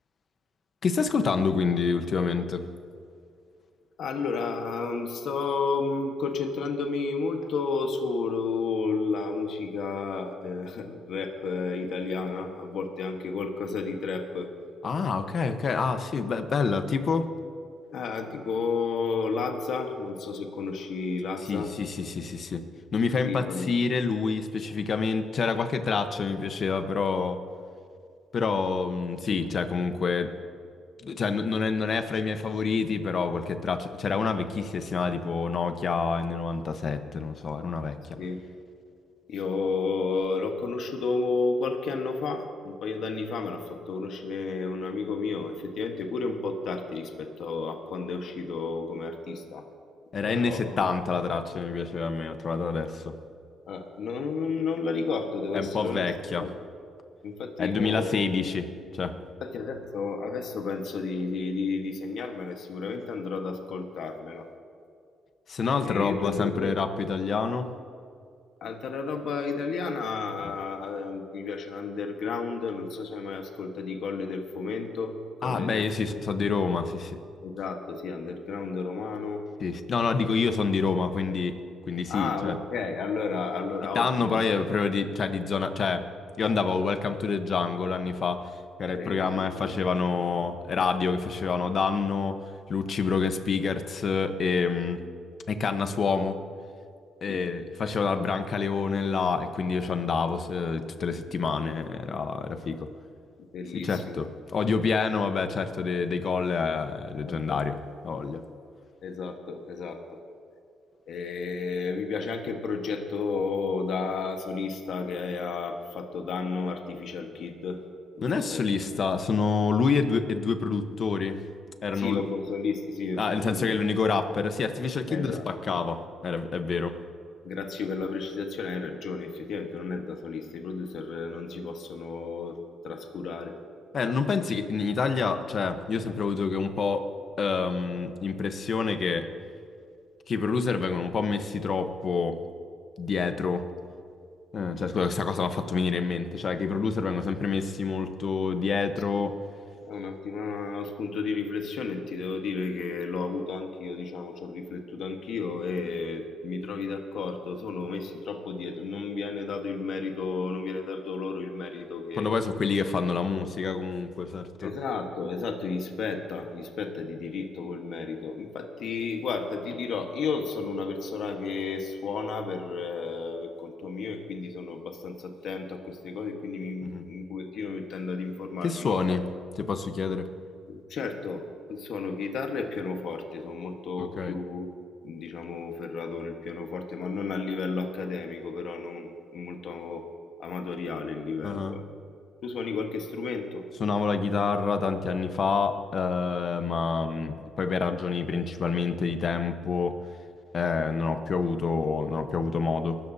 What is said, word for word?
Chi stai ascoltando quindi ultimamente? Allora, sto mm, concentrandomi molto sulla musica eh, rap italiana, a volte anche qualcosa di trap. Ah, ok, ok. Ah, sì, be- bella, tipo? Eh, tipo Lazza, non so se conosci Sì, sì, Lazza. sì, sì, sì, sì. Non mi fa Sì, impazzire lui specificamente. C'era qualche traccia che mi piaceva, però... Però, mh, sì, cioè, comunque... Cioè, n- non è, non è fra i miei favoriti, però qualche traccia... C'era una vecchissima, si chiamava tipo Nokia N novantasette, non so, era una vecchia. sì. Io l'ho conosciuto qualche anno fa, un paio d'anni fa, me l'ha fatto conoscere un amico mio, effettivamente pure un po' tardi rispetto a quando è uscito come artista, Era N però settanta la traccia che mi piaceva a me, l'ho trovata adesso. eh, non, non- non la ricordo, devo È un po' essere vecchia. onesto. È Infatti mo duemilasedici, cioè... Infatti adesso, adesso penso di, di, di, di segnarmela e sicuramente andrò ad ascoltarmela. Se no, altra E roba, sempre rap italiano. altra roba italiana, eh, mi piace l'underground, non so se hai mai ascoltato i Colle del Fomento, Ah, Colle beh, io sì, del... so di Roma, sì, sì. Esatto, sì, underground Sì, sì. romano. No, no, dico io sono di Roma, quindi, quindi sì, Ah, cioè. ok, allora, allora Danno però io ero ottimo. proprio di, cioè, di zona, cioè, io andavo a Welcome to the Jungle anni fa, che era il Sì, programma che facevano, radio, che facevano Danno, Lucci Broken Speakers e, e Canna Suomo. E facevano al Brancaleone là, e quindi io ci andavo se- tutte le settimane, era, era figo. Sì, bellissimo. certo. Odio pieno, vabbè, certo, dei, dei Colle è leggendario, voglio. Esatto, esatto. E mi piace anche il progetto da solista che ha fatto Danno Artificial Kid. Non Non è so se... solista, sono lui e due, e due produttori. Sì, Erano... come solisti, sì. Ah, nel senso che è l'unico rapper. Sì, Artificial Kid Esatto. spaccava, era- è vero. Grazie per la precisazione, hai ragione, effettivamente non è da solista, i producer non si possono trascurare. Eh, non pensi che in Italia, cioè, io ho sempre avuto che un po' ehm, l'impressione che, che i producer vengono un po' messi troppo dietro. Eh, cioè, scusa, questa cosa mi ha fatto venire in mente, cioè che i producer vengono sempre messi molto dietro. È un attimo spunto di riflessione e ti devo dire che l'ho avuto anch'io, diciamo, ci ho riflettuto anch'io e mi trovi d'accordo, sono messi troppo dietro, non viene dato il merito, non viene dato loro il merito Quando poi sono che... quelli che fanno la musica, comunque, certo. Esatto, esatto, gli spetta, gli spetta di diritto quel merito. Infatti, guarda, ti dirò, io sono una persona che suona per eh, conto mio e quindi sono abbastanza attento a queste cose e quindi Mhm. mi, un pochettino mi tendo ad Che informarmi. suoni, se posso chiedere? Certo, suono chitarra e pianoforte, sono Ok. molto più, diciamo, ferrato nel pianoforte, ma non a livello accademico, però non molto amatoriale il Ah. livello. Tu suoni qualche strumento? Suonavo la chitarra tanti anni fa, eh, ma mh, poi per ragioni principalmente di tempo eh, non ho più avuto, non ho più avuto modo.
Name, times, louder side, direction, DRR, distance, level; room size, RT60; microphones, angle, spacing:
voice 1, 0.8-2.6 14.8-17.3 21.5-22.6 22.9-27.4 28.3-30.3 31.0-38.0 50.1-53.1 55.5-56.5 57.6-58.7 58.9-59.2 65.5-67.7 70.4-70.5 75.4-77.2 79.6-81.6 81.9-82.6 83.9-86.0 86.4-88.5 88.8-92.4 92.7-95.0 95.5-96.4 97.2-102.9 103.7-107.8 108.0-108.4 118.2-121.4 121.8-122.2 123.2-127.0 133.9-137.1 137.4-139.3 140.3-142.4 143.0-143.6 144.5-149.4 162.2-164.7 176.9-177.0 178.6-179.2 179.6-180.3 184.0-184.3 191.4-191.7 193.8-199.9 200.5-203.0, left 5 dB, 50° left, 8 dB, 1.1 m, -27 dB
voice 2, 4.0-14.5 17.9-21.7 23.3-23.7 38.1-38.4 39.3-49.6 50.3-50.9 53.7-56.1 56.4-56.6 57.2-58.3 59.4-64.5 65.8-66.8 68.6-75.8 76.1-76.2 77.4-79.4 80.2-80.6 82.1-84.4 89.0-89.8 97.3-97.4 103.5-104.3 107.2-107.6 109.0-110.0 111.1-117.8 118.2-119.0 121.9-123.8 125.1-125.5 127.4-132.6 132.8-133.5 147.5-147.6 149.2-149.3 149.8-162.3 164.6-179.2 180.7-184.7 185.0-190.0 190.4-191.8 192.4-193.6, left 4 dB, 70° left, 4 dB, 1.4 m, -32 dB
22.0 x 13.0 x 2.8 m, 2.4 s
cardioid pair, 90°, 0 cm